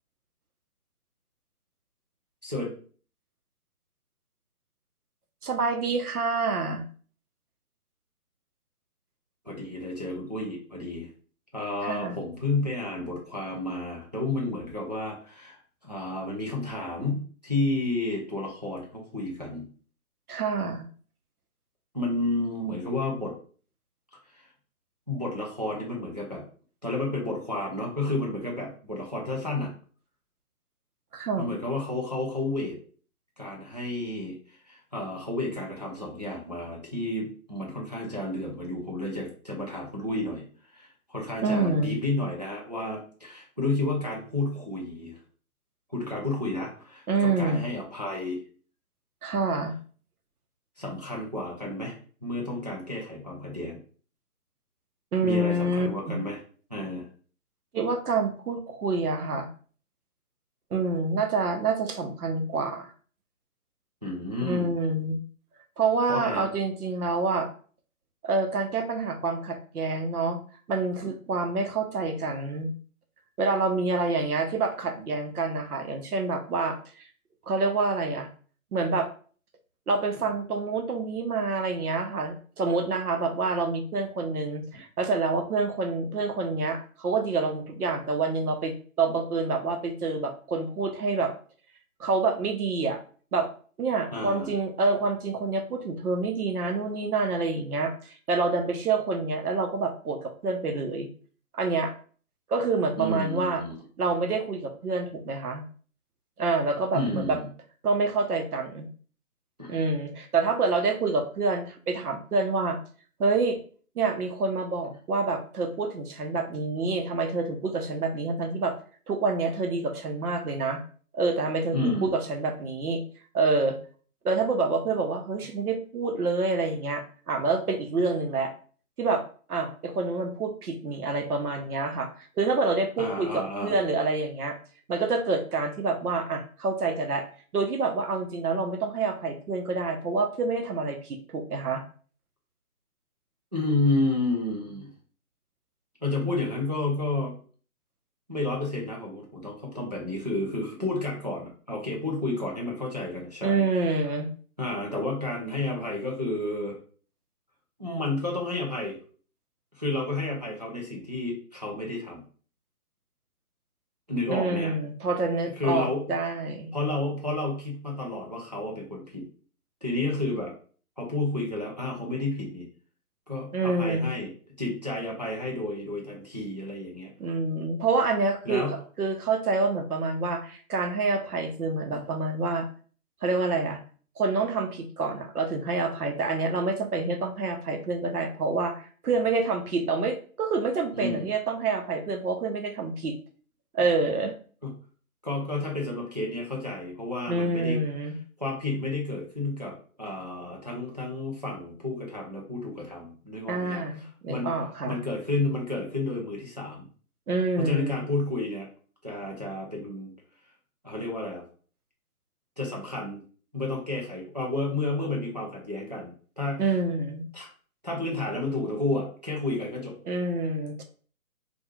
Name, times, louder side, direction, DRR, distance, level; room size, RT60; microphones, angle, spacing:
voice 1, 5.4-6.8 11.8-12.2 20.3-20.9 31.1-31.5 41.4-42.0 47.1-47.7 49.2-49.8 55.1-56.2 57.7-59.5 60.7-62.9 64.4-65.2 65.8-67.5 68.2-70.4 70.7-72.7 73.4-77.1 77.5-78.3 78.7-79.1 79.9-91.3 92.0-93.0 93.3-93.5 93.8-101.1 101.5-101.9 102.5-103.6 104.0-105.6 106.4-107.4 107.8-108.9 109.7-112.8 113.2-113.6 114.0-118.7 119.1-120.8 121.1-123.0 123.3-123.8 124.2-128.5 129.0-129.2 129.5-134.6 134.9-137.3 137.5-141.8 153.4-154.3 164.3-166.7 173.5-174.1 177.2-182.7 183.2-183.8 184.2-193.2 193.7-194.4 197.3-198.2 203.5-205.0 207.3-208.1 216.6-217.3 220.1-220.8, right 3 dB, 80° right, 5 dB, 0.7 m, -27 dB
voice 2, 9.4-11.1 11.5-19.7 21.9-23.3 24.3-24.5 25.1-26.5 26.8-29.7 31.4-32.8 33.4-40.4 40.7-45.2 45.9-48.4 50.8-53.8 55.2-56.4 56.7-57.1 64.0-64.7 66.1-66.5 71.0-71.1 94.1-94.5 103.0-103.8 106.9-107.5 109.6-109.8 121.7-122.1 133.0-133.8 143.5-144.9 146.0-147.4 148.3-153.6 154.6-156.8 157.8-159.0 159.7-162.2 164.1-164.7 165.6-166.1 166.7-169.3 169.8-170.5 171.0-172.7 173.3-174.3 174.6-177.1 178.5-178.8 181.9-182.0 190.9-191.3 194.6-194.8 195.2-197.8 198.4-203.8 204.3-204.5 204.8-206.8 207.6-208.7 209.0-210.1 210.8-211.4 212.6-213.2 213.5-216.1 216.4-216.7 217.3-217.5 217.8-220.0, left 2 dB, 30° right, -2 dB, 0.4 m, -31 dB
2.3 x 2.3 x 2.9 m, 0.42 s
figure-of-eight pair, 155°, 44 cm